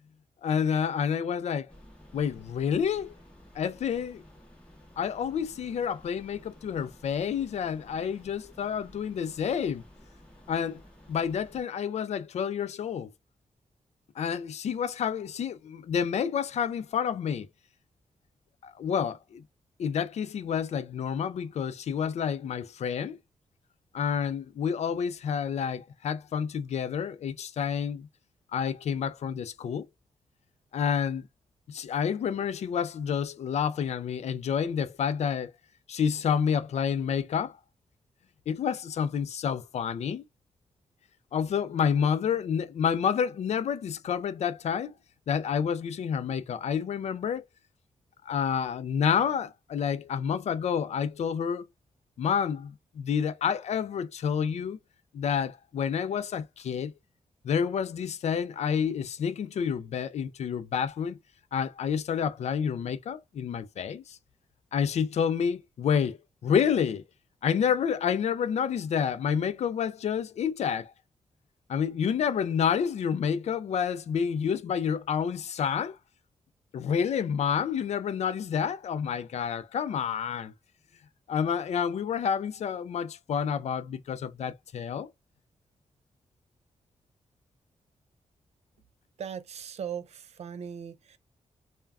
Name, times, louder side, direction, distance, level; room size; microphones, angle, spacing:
voice 1, 0.4-1.7 2.1-3.1 3.6-4.2 5.0-9.8 10.5-10.8 11.1-13.1 14.2-17.5 18.6-19.4 19.8-23.2 23.9-28.1 28.5-29.9 30.7-31.3 31.7-35.5 35.9-37.5 38.5-40.3 41.3-44.9 45.3-47.4 48.3-51.6 52.2-54.8 55.1-56.9 57.4-61.2 61.5-64.2 64.7-67.0 67.4-70.9 71.7-76.0 76.7-80.5 81.3-85.1, left 7 dB, 65° left, 0.4 m, -29 dB
sound 1, 1.7-11.6, left 1 dB, 10° left, 0.8 m, -53 dB
voice 2, 89.2-91.2, right 8 dB, 60° right, 0.4 m, -38 dB
2.3 x 2.2 x 3.3 m
wide cardioid pair, 120°, 12 cm